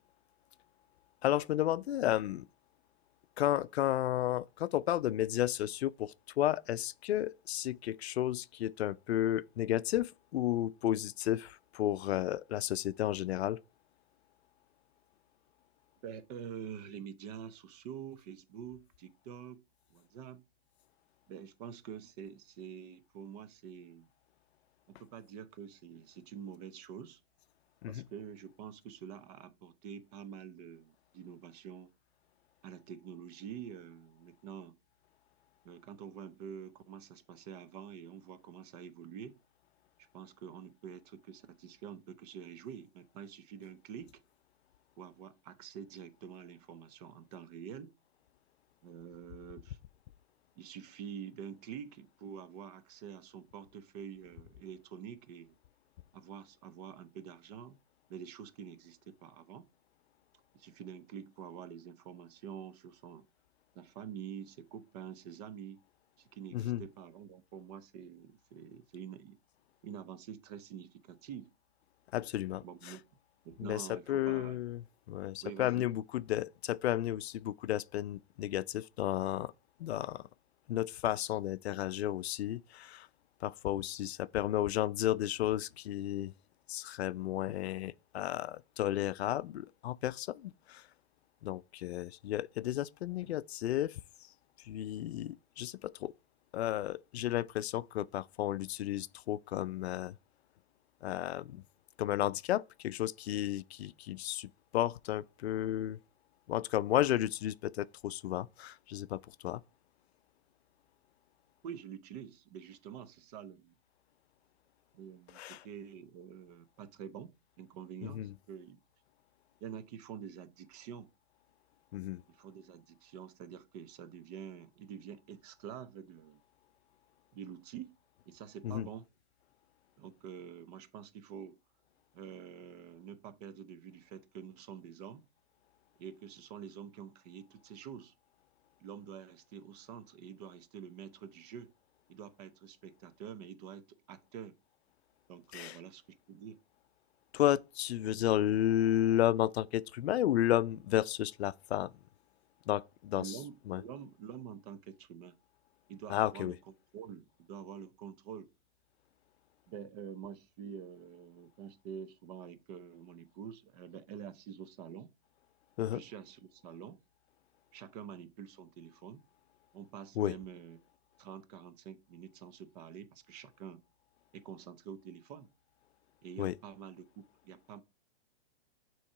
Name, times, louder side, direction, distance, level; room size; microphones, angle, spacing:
voice 1, 1.2-2.5 3.4-13.6 27.8-28.0 66.5-66.8 72.1-73.0 73.6-74.8 75.1-79.5 79.8-80.2 80.7-83.1 83.4-86.3 86.7-90.8 91.4-94.0 94.6-96.1 96.5-100.2 101.0-101.6 102.0-106.0 106.5-109.6 115.4-115.6 118.0-118.3 121.9-122.2 128.6-128.9 145.5-145.8 147.3-151.9 152.7-153.4 153.7-153.8 156.1-156.5 165.8-166.0 170.2-170.3 176.4-176.5, left 13 dB, 80° left, 0.5 m, -32 dB
voice 2, 16.0-19.6 19.9-20.4 21.3-24.1 24.9-27.2 27.9-31.9 32.6-34.8 35.6-39.4 40.1-44.2 45.0-47.9 48.8-49.8 50.6-55.6 56.1-57.8 58.1-59.7 60.5-63.3 63.7-65.8 66.2-69.4 69.8-71.5 72.6-73.0 73.4-74.6 75.4-75.9 111.6-113.8 114.9-118.8 119.6-121.1 122.3-126.4 127.3-128.0 128.3-129.1 130.0-131.6 132.1-135.2 136.0-138.1 138.8-141.7 142.1-144.6 145.3-146.6 153.2-155.3 155.9-156.6 156.9-158.5 159.7-165.1 165.9-167.0 167.7-169.2 169.7-170.8 171.2-173.8 174.3-175.5 176.2-177.8, right 8 dB, 40° right, 0.7 m, -47 dB
7.0 x 3.1 x 4.6 m
hypercardioid pair, 140°, 31 cm